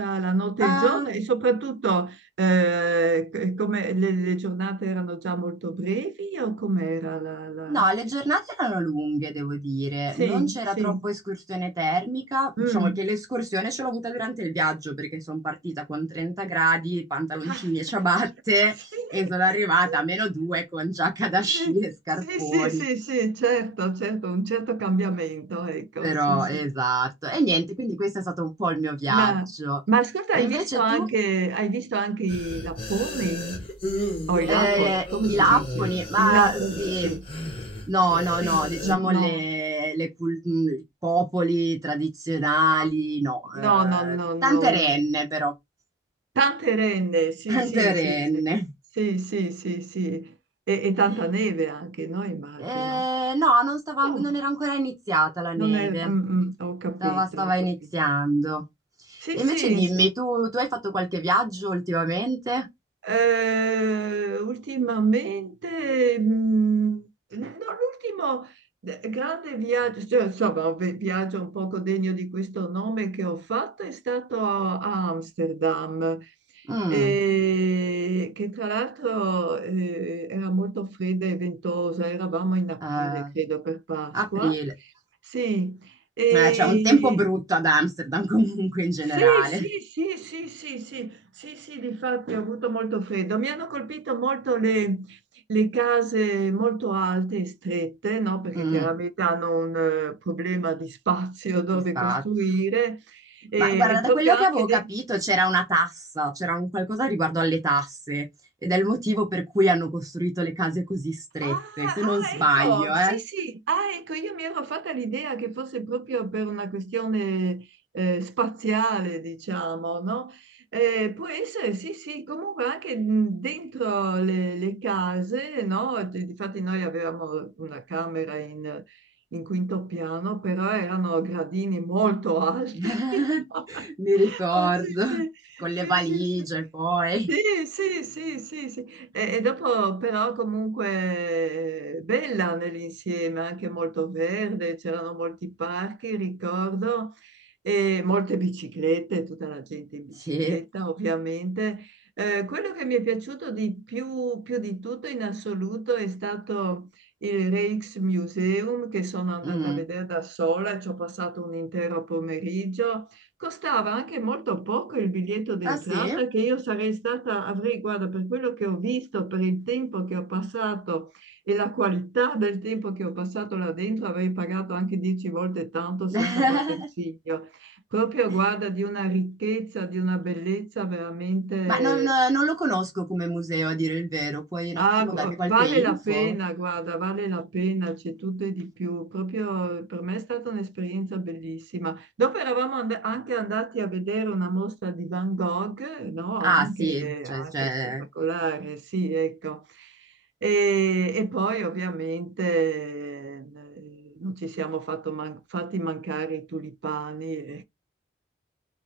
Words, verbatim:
la notte e il giorno e soprattutto eh, come le, le giornate erano già molto brevi o com'era la, la... No, le giornate erano lunghe, devo dire, sì, non c'era sì. troppo escursione termica, mm. diciamo che l'escursione ce l'ho avuta durante il viaggio perché sono partita con trenta gradi, pantaloncini e ciabatte e sono arrivata a meno due con giacca da sci e scarponi. Sì, sì, sì, sì, certo, certo, un certo cambiamento, ecco. Però, sì, sì. esatto, e niente, quindi questo è stato un po' il mio viaggio. Ma, ma ascolta, hai visto, tu... anche, hai visto anche i lapponi? Mm. O i lapponi? Eh, I lapponi, ma sì. No, no, no, diciamo no. le, le cult- popoli tradizionali, no. No, no, no. Tante no. renne, però. Tante renne, sì. Tante sì, renne. Sì, sì, sì, sì. E, e tanta neve anche, no? Immagino. Eh, no, non, stava, oh. non era ancora iniziata la non neve. È, mm, mm, ho capito. Stava, stava iniziando. Sì, e invece sì, dimmi, sì. Tu, tu hai fatto qualche viaggio ultimamente? Eh, ultimamente, mh, no, l'ultimo grande viaggio, cioè, insomma, un viaggio un poco degno di questo nome che ho fatto è stato a, a Amsterdam, mm. e, che tra l'altro eh, era molto fredda e ventosa, eravamo in aprile, uh, credo, per Pasqua. Aprile. Sì. Eh, c'è un tempo brutto ad Amsterdam comunque in generale. Sì, sì, sì, sì, sì, sì, sì, difatti ho avuto molto freddo. Mi hanno colpito molto le, le case molto alte e strette, no? Perché mm. chiaramente hanno un uh, problema di spazio dove spazio. costruire. Ma e guarda, da quello che avevo de... capito c'era una tassa, c'era un qualcosa riguardo alle tasse. Ed è il motivo per cui hanno costruito le case così strette, ah, se non ah, sbaglio. Ecco, eh. Sì, sì. Ah, ecco, io mi ero fatta l'idea che fosse proprio per una questione eh, spaziale, diciamo, no? Eh, può essere, sì, sì, comunque anche dentro le, le case, no? Difatti noi avevamo una camera in... in quinto piano, però erano gradini molto alti. Mi ricordo, sì, con le valigie poi. Sì, sì, sì, sì, sì. E, e dopo però comunque bella nell'insieme, anche molto verde, c'erano molti parchi, ricordo, e molte biciclette, tutta la gente in bicicletta, sì. ovviamente. Eh, quello che mi è piaciuto di più, più di tutto in assoluto è stato il Rijksmuseum, che sono andata mm. a vedere da sola, ci ho passato un intero pomeriggio. Costava anche molto poco il biglietto d'entrata, ah, sì? che io sarei stata, avrei, guarda, per quello che ho visto, per il tempo che ho passato e la qualità del tempo che ho passato là dentro, avrei pagato anche dieci volte tanto senza patrocinio. Proprio, guarda, di una ricchezza, di una bellezza veramente... Ma non, non lo conosco come museo, a dire il vero, puoi ah, darmi qualche vale info? La pena, guarda, vale la pena, c'è tutto e di più. Proprio per me è stata un'esperienza bellissima. Dopo eravamo and- anche andati a vedere una mostra di Van Gogh, no? Ah, anche, sì, cioè, anche cioè... spettacolare, sì, ecco. E, e poi ovviamente non ci siamo fatto man- fatti mancare i tulipani,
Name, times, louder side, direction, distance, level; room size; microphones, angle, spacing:
voice 1, 0.0-7.9 10.1-11.0 12.6-13.0 17.4-17.7 18.9-19.3 19.9-20.0 21.5-21.7 22.3-26.7 29.1-29.5 29.9-33.6 34.3-35.9 36.2-37.2 38.4-38.6 38.8-39.4 43.5-45.0 46.4-48.2 49.0-50.3 50.7-53.0 54.0-54.3 55.6-57.5 59.2-60.1 63.0-68.5 68.8-76.3 76.9-84.6 85.3-85.9 86.2-87.1 89.2-95.2 95.5-104.8 111.4-117.7 117.9-120.4 120.7-128.8 129.3-133.9 134.2-135.3 135.6-136.2 137.3-147.1 147.6-151.9 152.2-156.9 157.2-163.1 163.4-176.6 177.0-182.1 184.8-197.7 198.0-199.9 200.4-207.6, right 4 dB, 80° right, 0.4 m, -27 dB
voice 2, 0.6-1.1 7.7-22.8 26.0-29.3 29.6-29.8 30.3-31.1 34.5-37.1 37.9-44.2 44.4-45.5 47.5-48.7 52.6-56.1 57.0-58.6 59.1-62.7 76.7-77.1 82.8-83.3 84.1-84.7 86.3-89.6 98.5-98.9 102.0-102.2 103.6-108.3 108.6-113.2 132.8-133.4 133.7-135.2 135.6-137.3 150.2-150.6 159.4-159.8 165.6-166.2 176.1-176.9 181.7-186.4 196.4-198.0, right 2 dB, 20° right, 0.5 m, -25 dB
sound 1, 32.3-38.9, left 1 dB, 30° left, 0.9 m, -33 dB
2.6 x 2.3 x 3.0 m
head